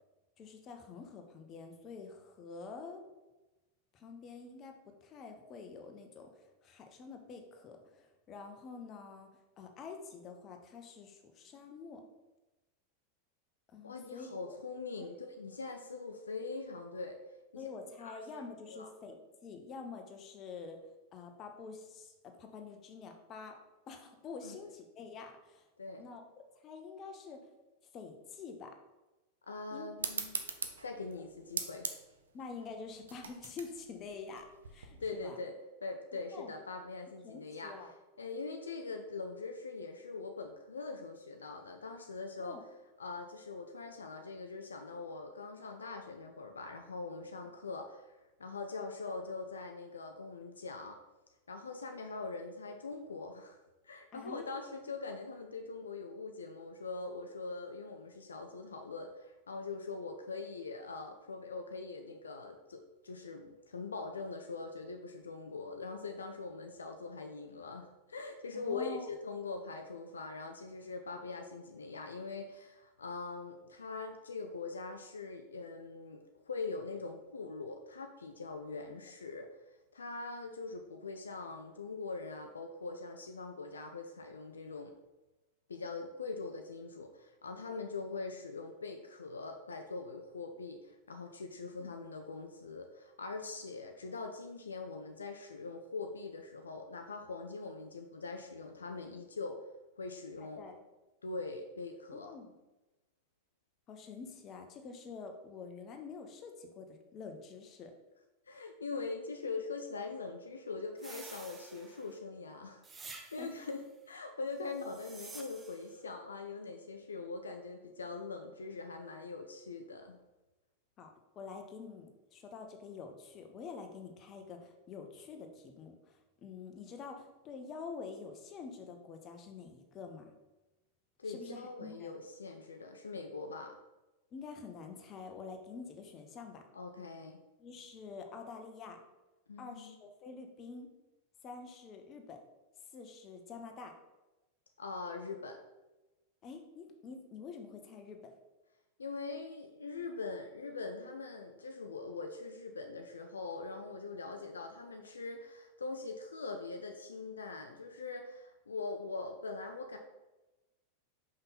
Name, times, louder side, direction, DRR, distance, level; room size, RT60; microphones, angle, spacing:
voice 1, 0.4-3.0 3.9-4.7 5.0-9.3 9.6-12.0 13.7-14.6 17.5-20.8 21.1-23.6 23.9-25.7 26.0-26.2 26.6-27.4 27.9-28.7 29.7-29.9 32.3-35.4 36.1-36.6 37.2-37.9 42.4-42.6 54.1-54.5 68.5-69.1 100.4-100.8 102.1-102.5 103.9-107.9 113.4-113.5 121.0-121.1 121.3-130.2 131.3-132.1 134.3-136.6 137.6-139.0 139.6-140.9 141.4-142.4 142.9-143.9 146.4-148.3, left 5 dB, 30° left, 4 dB, 1.0 m, -47 dB
voice 2, 13.8-17.2 17.5-17.7 18.0-18.9 24.4-24.6 25.8-26.0 29.5-30.4 30.8-31.9 35.0-37.7 38.2-42.6 43.0-51.0 51.5-79.5 79.9-84.9 85.7-99.6 100.0-100.6 101.2-102.3 108.5-113.8 114.1-120.2 131.2-133.8 136.7-137.4 139.5-140.0 144.8-145.6 149.0-160.0, left 3 dB, 70° left, 5 dB, 0.5 m, -42 dB
sound 1, 30.0-35.1, right 5 dB, 70° right, 0.6 m, -42 dB
sound 2, 111.0-112.2 112.8-113.7 114.7-115.9, right 4 dB, 20° right, 0.7 m, -50 dB
5.5 x 5.4 x 4.0 m, 1.0 s
figure-of-eight pair, 90°, 0 cm